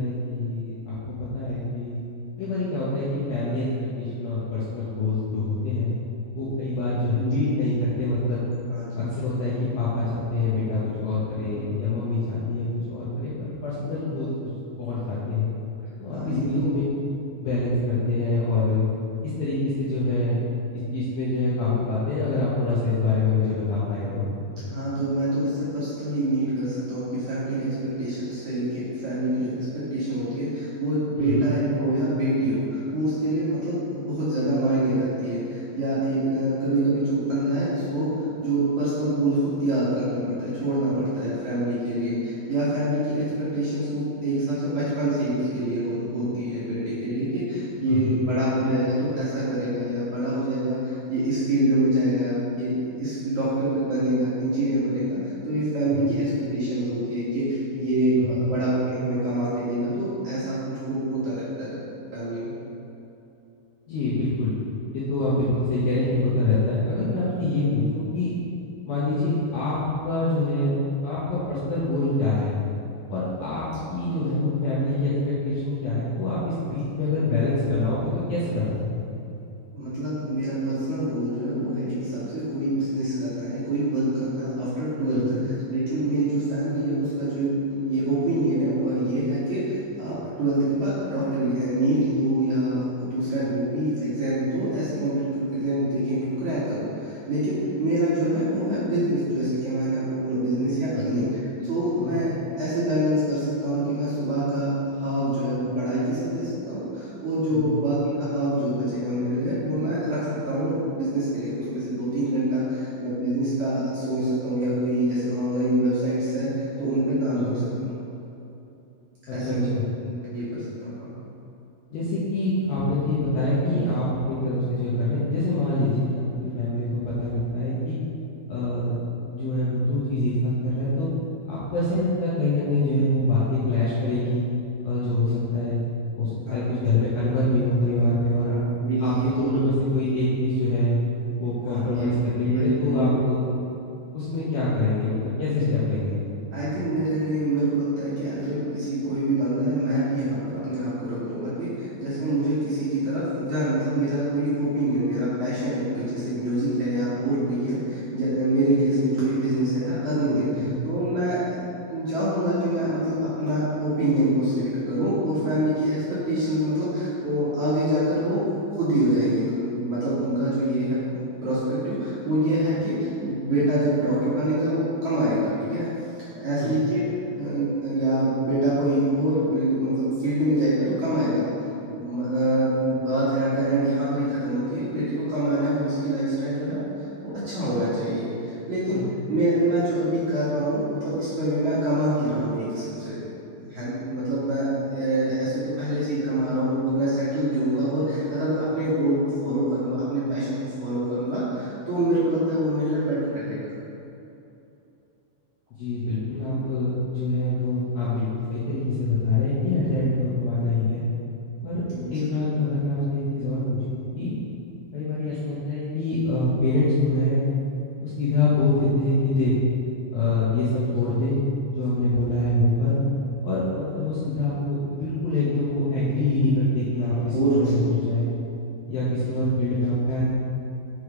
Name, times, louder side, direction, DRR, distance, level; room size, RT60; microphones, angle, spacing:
voice 1, 0.0-2.0 2.4-3.7 4.0-5.9 6.3-8.4 9.2-14.3 14.8-15.5 16.0-16.8 17.4-18.8 19.2-20.4 20.9-24.3 31.2-31.5 47.9-48.2 55.9-56.2 58.2-58.5 63.9-64.5 64.9-68.3 68.9-69.8 70.0-70.8 71.0-72.5 73.1-79.0 85.1-85.4 101.1-101.2 102.0-102.2 107.5-107.7 117.4-117.7 119.3-119.8 121.9-128.0 128.5-128.9 129.3-131.1 131.5-134.4 134.8-135.8 136.2-138.6 139.0-141.0 141.4-143.4 144.1-146.2 160.6-160.8 176.6-176.8 188.9-189.0 205.8-211.1 211.6-211.8 212.1-214.4 214.9-217.4 218.0-219.5 220.1-221.4 221.7-223.0 223.4-228.3 228.9-230.2, left 2 dB, 80° left, -8 dB, 2.1 m, -25 dB
voice 2, 11.4-11.8 13.7-14.0 16.1-16.7 24.6-38.1 38.4-60.6 60.9-61.8 62.1-62.5 79.7-101.4 101.7-117.9 119.3-119.7 120.0-121.1 136.5-136.7 138.4-139.7 141.6-143.1 146.5-168.5 168.8-175.9 176.4-177.0 177.4-181.5 181.8-193.2 193.5-203.6 211.9-212.1 227.0-227.9, right 1 dB, 60° right, -11 dB, 1.9 m, -25 dB
7.7 x 4.9 x 4.8 m, 2.8 s
omnidirectional pair, 5.7 m